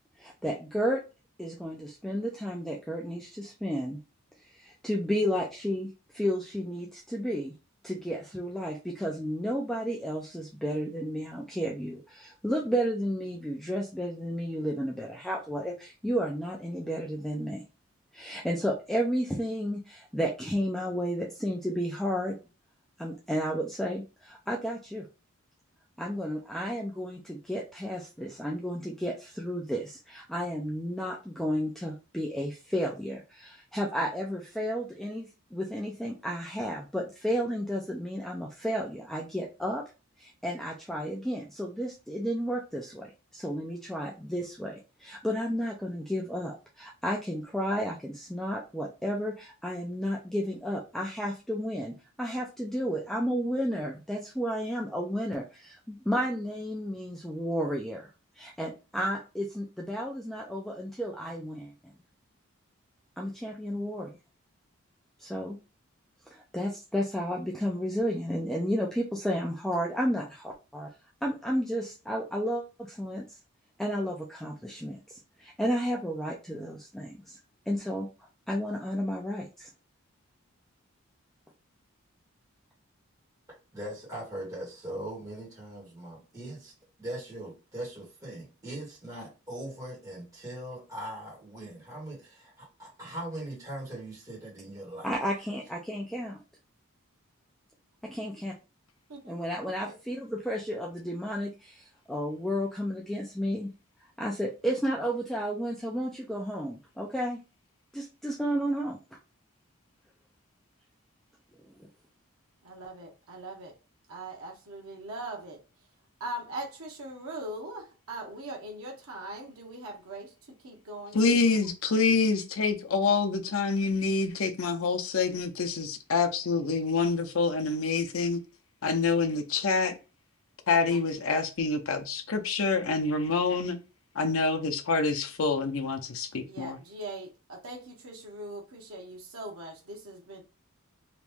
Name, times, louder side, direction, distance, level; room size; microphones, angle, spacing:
voice 1, 0.2-1.0 1.4-4.0 4.4-5.9 6.1-7.5 7.8-17.6 18.1-22.4 23.0-25.1 26.0-39.8 40.2-43.1 43.3-58.1 58.4-61.7 63.2-64.2 65.2-65.6 66.3-70.9 71.2-73.4 73.8-77.4 77.7-78.1 78.5-79.7 95.0-96.4 98.0-98.5 99.3-103.7 104.2-107.4 107.9-109.0 111.8-111.9, equal, ahead, 0.4 m, -32 dB
voice 2, 83.7-86.7 87.0-95.1, right 1 dB, 15° right, 1.4 m, -40 dB
voice 3, 112.6-113.8 114.1-115.6 116.2-121.6 133.5-133.6 136.5-140.4, right 1 dB, 85° right, 0.9 m, -41 dB
voice 4, 121.1-128.4 128.8-129.9 130.7-133.8 134.2-136.8, left 4 dB, 75° left, 0.6 m, -27 dB
3.0 x 2.6 x 3.4 m
head